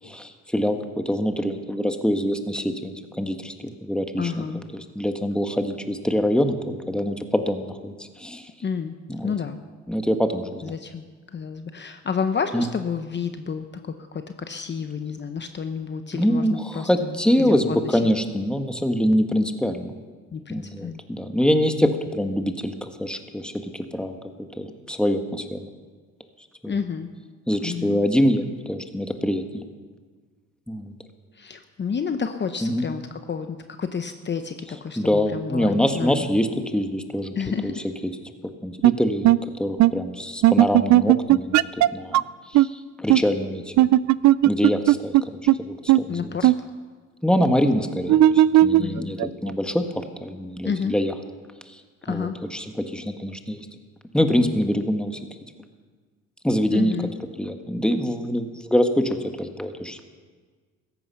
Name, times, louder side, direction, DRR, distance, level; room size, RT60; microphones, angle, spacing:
voice 1, 0.0-3.5 3.8-8.5 9.1-9.3 9.9-10.7 12.5-12.7 16.1-19.9 20.5-24.2 24.6-25.7 26.6-26.8 27.5-29.6 30.7-30.9 32.6-32.9 35.0-36.5 36.7-37.4 37.6-37.7 38.0-38.1 38.6-43.9 44.4-45.3 45.6-46.3 47.2-51.1 51.7-51.8 52.1-53.7 54.1-55.2 56.4-56.9 57.4-60.1, equal, 5° left, 6 dB, 1.5 m, -25 dB
voice 2, 4.2-4.6 8.6-8.9 9.2-9.6 10.6-11.0 11.3-18.0 20.3-21.0 26.7-27.1 27.6-28.0 31.3-36.2 37.3-37.9 46.1-46.5 48.8-49.2 50.6-50.9 52.0-52.3 56.7-57.1, left 6 dB, 35° left, 8 dB, 0.9 m, -30 dB
sound 1, 38.8-38.9 39.2-39.4 39.8-39.9 40.4-41.9 42.1-42.2 42.5-42.7 43.1-43.2 43.8-45.2 45.5-45.6 45.9-46.0 46.4-46.5 48.1-49.5, right 14 dB, 65° right, 0.5 m, -15 dB
16.5 x 14.0 x 5.7 m, 1.5 s
cardioid pair, 90°, 30 cm